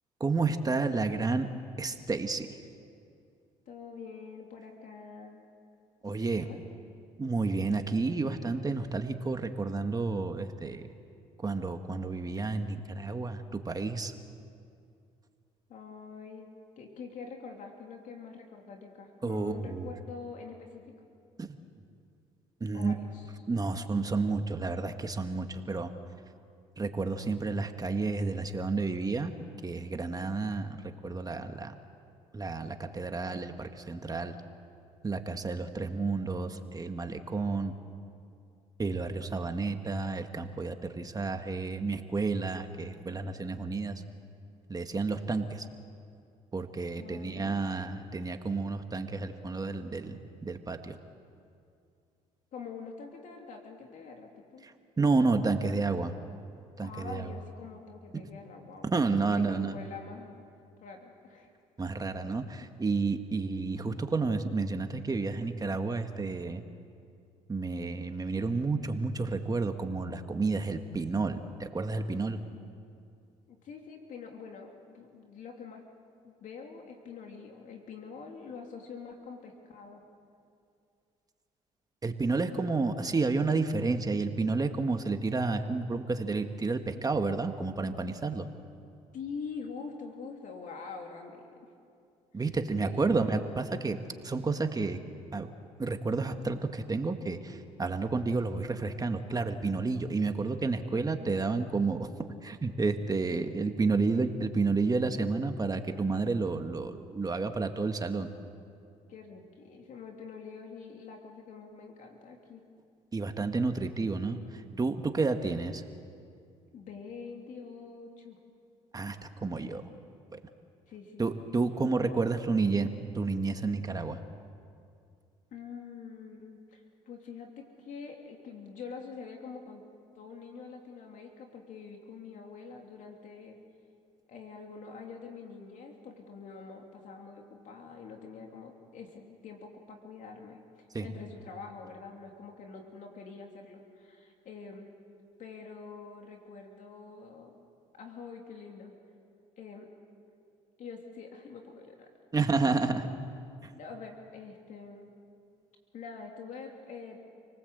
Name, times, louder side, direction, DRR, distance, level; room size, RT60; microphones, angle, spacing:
voice 1, 0.2-1.5 1.8-2.6 6.0-6.5 7.2-10.9 11.4-14.1 19.2-19.9 21.4-21.6 22.6-23.0 23.5-25.9 26.8-29.3 29.6-31.8 32.3-34.4 35.0-37.7 38.8-44.0 44.7-45.7 46.5-51.0 54.6-56.1 56.8-57.3 58.9-59.8 61.8-66.6 67.5-72.4 82.0-88.5 92.3-95.0 95.3-95.5 95.8-102.1 102.4-108.3 113.1-115.8 118.9-119.2 119.4-119.8 120.3-120.4 121.2-124.2 140.9-141.1 152.3-153.1 153.6-153.7, right 3 dB, 25° right, 6 dB, 1.7 m, -31 dB
voice 2, 3.7-5.4 6.3-6.6 15.7-16.5 16.8-20.8 22.7-23.4 46.9-47.7 52.5-54.7 56.8-58.9 59.3-60.3 60.8-61.5 73.5-75.8 76.2-80.0 89.1-91.7 92.8-93.1 109.1-112.6 116.7-118.4 120.9-121.2 125.5-129.8 130.1-133.6 134.3-144.9 145.4-147.5 147.9-148.9 149.6-149.9 150.8-152.1 153.7-155.1 155.9-157.2, left 5 dB, 65° left, 2 dB, 3.0 m, -45 dB
29.0 x 19.0 x 8.2 m, 2.4 s
supercardioid pair, 80°, 14 cm